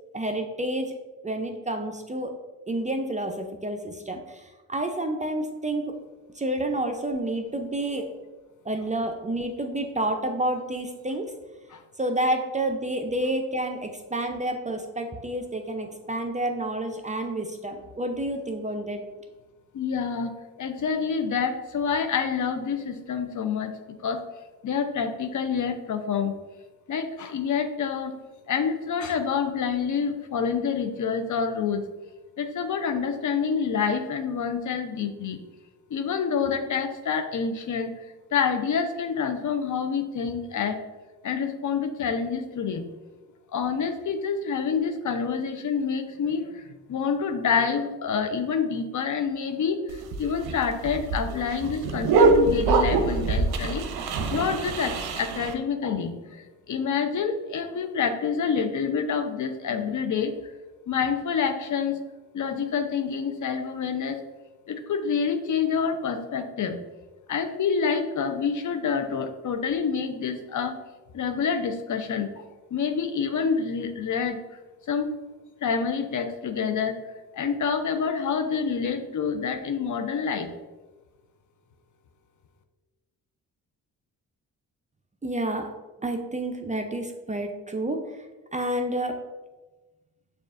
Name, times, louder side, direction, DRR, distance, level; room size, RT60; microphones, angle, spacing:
voice 1, 0.1-0.9 1.2-2.3 2.7-5.8 6.4-8.1 8.7-11.3 12.0-19.0 85.2-85.7 86.0-88.0 88.5-89.2, right 1 dB, 20° right, 4 dB, 0.5 m, -29 dB
voice 2, 19.7-20.3 20.6-23.7 24.0-24.2 24.6-26.3 26.9-28.1 28.5-31.8 32.4-35.4 35.9-40.8 41.2-42.9 43.5-60.3 60.9-62.0 62.3-64.2 64.7-66.8 67.3-70.7 71.1-72.4 72.7-74.6 74.9-75.1 75.6-77.0 77.3-80.5, left 6 dB, 50° left, 6 dB, 0.6 m, -27 dB
sound 1, 49.9-55.5, right 3 dB, 70° right, 0.6 m, -24 dB
6.5 x 2.5 x 2.5 m, 1.1 s
supercardioid pair, 50°, 40 cm